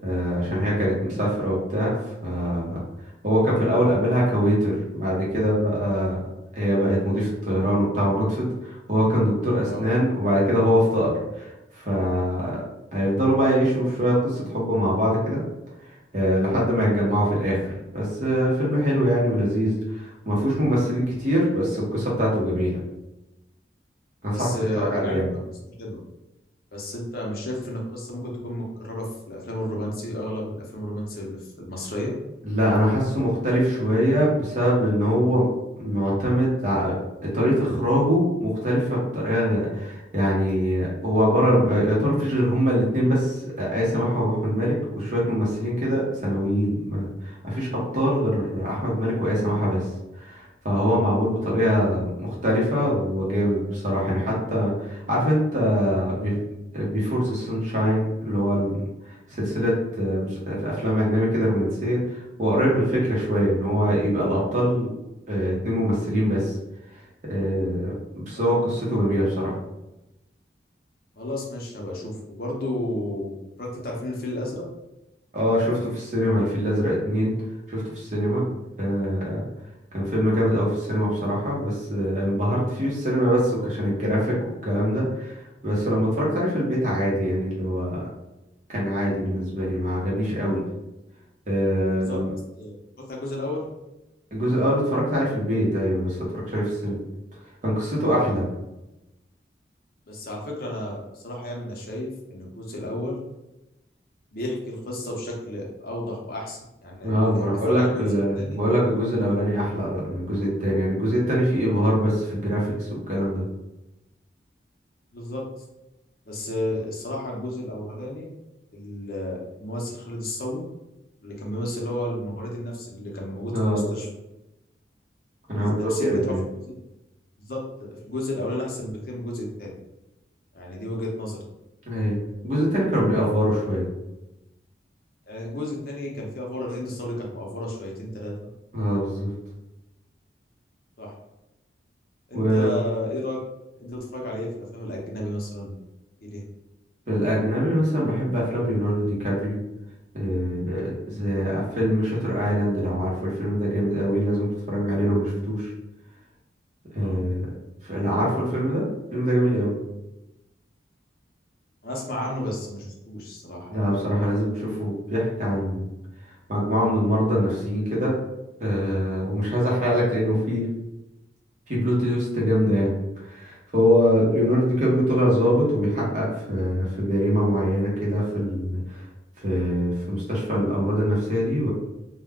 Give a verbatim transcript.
آه، عشان هي كانت مسافرة وبتاع. فهو كان في الأول قابلها كويتر، بعد كده بقى هي بقت مضيفة طيران وبتاع ورطفت. وهو كان دكتور اه. أسنان، وبعد كده هو افتقر. فهيفضلوا بقى يعيشوا شوية قصة حب مع بعض كده، آه، لحد ما يتجمعوا في الآخر. بس آه، فيلم حلو يعني ولذيذ. ما فيهوش ممثلين كتير، بس القصة بتاعته جميلة. أنصحك بس تتفرج عليه يعني. حلو قصته حلوة. بس انت مش شايف ان القصة ممكن تكون متكررة في الافلام الرومانسي، اغلب الافلام الرومانسي اللي في المصرية؟ لا، أنا حاسه مختلف شوية بسبب إن هو معتمد على طريقة إخراجه مختلفة بطريقة. يعني هو عبارة يعتبر مفيش غير هما الاتنين بس، آية سماحة وأحمد مالك وشوية ممثلين كده ثانويين. ما مفيش أبطال غير أحمد مالك وآية سماحة بس. فهو معمول بطريقة مختلفة وجامد بصراحة يعني. حتى عارف انت بيفور ذا سانشاين، اللي هو سلسلة آه، مس- أفلام أجنبي كده رومانسية. هو قريب من الفكرة شوية، إن هو يبقى الأبطال آه، اتنين ممثلين بس. آه، بس هو قصته جميلة بصراحة. خلاص ماشي، هبقى اشوفه برضو. اتفرجت انت على فيلم الفيل الازرق؟ اه، شفته في السينما، الفيل الأزرق اتنين. شفته في السينما. آه كان فيلم جامد أوي في السينما بصراحة. بس آه انبهرت فيه في السينما بس عشان الجرافيك والكلام ده. بس لما اتفرجت عليه في البيت عادي يعني، اللي هو كان عادي بالنسبة لي، ما عجبنيش قوي. بالظبط. آه بس اتفرجت على الجزء الاول. الجزء الأول اتفرجت عليه في البيت، أيوة، بس ما اتفرجتش عليه في السينما. كان قصته أحلى. بس على فكرة انا بصراحة يعني انا شايف ان الجزء الاول بيحكي القصة بشكل اوضح واحسن يعني اه، ما انا بقول بالنسبة لك للجزء الثاني. بقول لك الجزء الأولاني أحلى من الجزء التاني يعني. الجزء التاني فيه إبهار بس في الجرافيكس والكلام ده. بالظبط. بس الصراحة الجزء الاولاني ال- الممثل خالد الصاوي اللي كان بيمثل اللي هو الممرض النفسي اللي كان موجود في اه، المستشفى، كان عامل دور التمثيل بتاعه في جامد. الجزء بالظبط في الجزء الاولاني احسن بكتير من الجزء الثاني. يعني دي وجهة نظري. أيوة، الجزء التاني كانوا بيأفوروا شوية. يعني الجزء الثاني كان فيه افوره، هند صبري كانت مأفوره شويتين ثلاثة. اه، بالظبط. صح. انت ايه رأيك؟ انت بتتفرج على ايه في الافلام الاجنبي مثلا؟ احكي لي. والأجنبي مثلا بحب أفلام ليوناردو دي كابريو. آه، زي فيلم شاتر ايلاند، لو عارفه الفيلم ده جامد قوي، لازم تتفرج عليه لو مشفتوش. اه. آه، لا، عارفه الفيلم ده الفيلم ده جميل قوي. انا اسمع عنه بس ما شفتوش الصراحة لا، يعني. بصراحة لازم تشوفه. بيحكي عن مجموعة من المرضى النفسيين كده. آه، ومش عايز احرق لك لانه في في بلوت تويست جامدة يعني. فهو ليوناردو دي كابريو طلع ضابط وبيحقق في في جريمة معينة كده في ال... في في مستشفى الأمراض النفسية دي.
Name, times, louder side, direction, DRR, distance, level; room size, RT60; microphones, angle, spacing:
voice 1, 0.0-2.8 3.2-6.2 6.5-12.6 12.9-15.4 16.1-22.8 24.2-24.5 24.8-25.3 32.4-35.5 35.8-37.0 37.2-49.9 50.2-56.4 56.7-58.7 59.3-64.9 65.3-66.5 67.2-69.5 75.3-77.3 77.7-78.5 78.8-79.4 79.9-88.0 88.7-90.6 91.5-92.3 94.3-97.0 97.6-98.5 107.0-113.4 123.5-123.9 125.5-126.4 131.9-132.2 132.4-133.9 138.7-139.3 142.3-142.7 147.1-149.6 150.1-155.7 156.9-157.5 157.8-158.8 159.1-159.8 163.7-165.9 166.5-168.2 168.6-170.7 171.7-172.9 173.2-179.0 179.4-181.7, equal, 45° right, -5 dB, 0.9 m, -23 dB
voice 2, 24.3-25.2 25.8-26.0 26.7-32.1 51.1-51.3 68.3-68.4 71.1-74.7 92.1-93.7 100.1-103.2 104.3-108.6 115.1-115.4 116.3-118.3 118.7-120.6 121.2-124.1 125.5-126.8 127.4-129.8 130.5-131.4 135.3-138.3 141.0-141.1 142.3-143.4 143.8-145.7 146.2-146.4 156.9-157.2 161.8-163.8, left 1 dB, 55° left, -2 dB, 0.7 m, -32 dB
2.3 x 2.2 x 3.5 m, 0.93 s
head